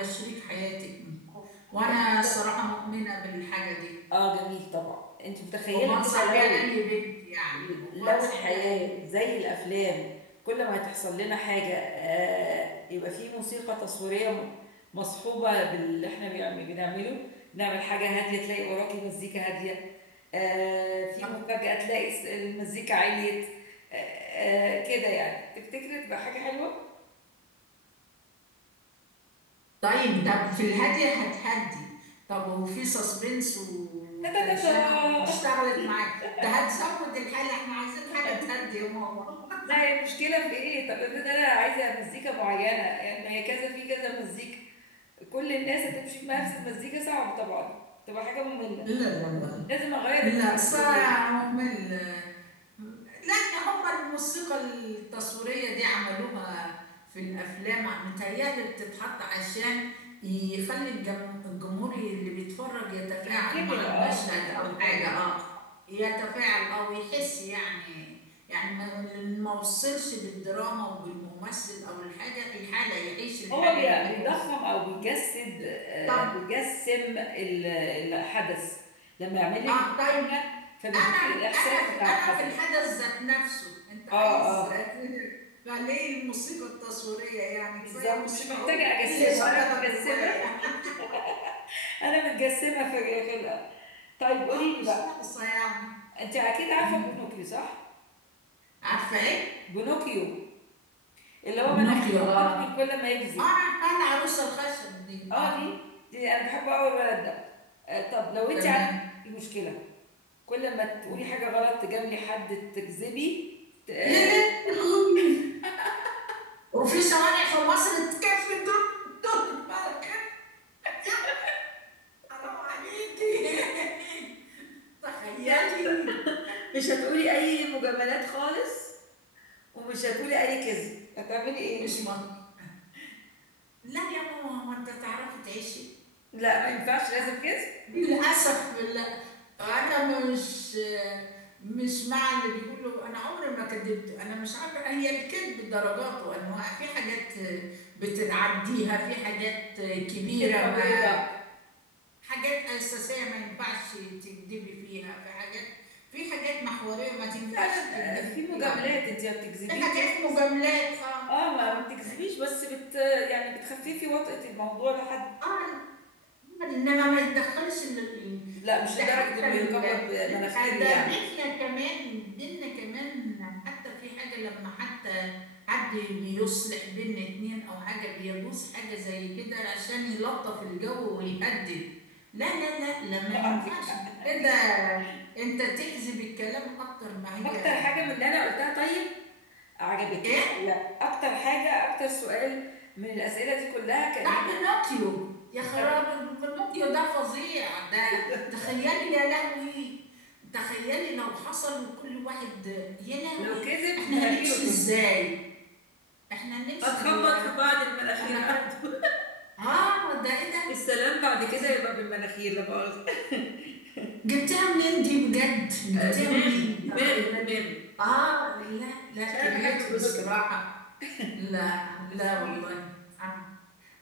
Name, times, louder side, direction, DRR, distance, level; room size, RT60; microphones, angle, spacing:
voice 1, 0.0-4.0 5.7-8.8 21.2-21.3 29.8-39.8 41.1-41.2 46.3-46.6 48.9-49.7 50.2-52.3 52.8-56.8 57.1-65.4 65.9-68.2 68.5-74.4 75.6-75.7 76.1-76.4 79.7-80.3 80.9-85.3 85.6-91.0 94.5-95.9 96.8-97.1 98.8-99.5 101.6-102.6 103.4-105.6 108.5-108.9 111.1-111.2 114.0-115.5 116.7-120.3 120.8-121.5 122.3-126.2 126.7-127.0 131.7-132.7 133.8-135.9 137.2-137.3 137.9-139.3 139.6-141.3 141.6-151.2 152.2-159.0 159.7-161.3 161.6-162.2 165.4-165.8 166.4-170.0 170.3-181.9 182.3-185.1 185.3-188.1 190.2-190.5 194.2-198.3 198.5-200.0 200.4-205.4 206.3-207.5 208.2-208.7 209.6-210.7 211.3-211.8 214.2-217.7 218.0-220.7 221.1-222.9 223.2-223.5, right 2 dB, 45° right, -4 dB, 2.6 m, -30 dB
voice 2, 4.1-6.6 7.5-10.1 10.4-14.5 14.9-17.2 17.5-19.8 20.3-25.4 25.7-26.7 34.2-35.4 35.8-35.9 36.2-36.5 38.1-38.7 39.7-44.5 45.3-47.7 48.1-48.9 49.7-50.4 50.8-51.0 63.2-65.1 73.5-78.6 79.2-79.7 80.3-80.4 80.8-82.3 84.1-84.7 87.8-90.3 91.1-95.0 96.2-97.7 99.7-100.3 101.4-101.9 102.4-103.4 105.3-105.7 106.1-107.3 107.9-108.9 109.2-109.8 110.5-113.4 113.9-114.3 115.2-115.3 115.8-116.4 121.2-121.5 122.4-122.5 125.4-128.7 129.7-131.8 132.9-133.1 136.3-137.6 149.2-149.4 150.4-151.2 157.5-160.1 161.3-165.2 168.5-171.0 183.3-184.0 187.4-189.1 189.8-190.2 190.5-194.4 195.8-195.9 198.0-198.8 203.4-204.6 206.8-208.6 209.0-209.2 209.6-209.7 210.7-214.1 216.0-217.7 219.3-220.3 221.0-221.3 222.1-222.6, left 1 dB, 35° left, -1 dB, 1.2 m, -29 dB
7.6 x 4.8 x 6.0 m, 0.90 s
head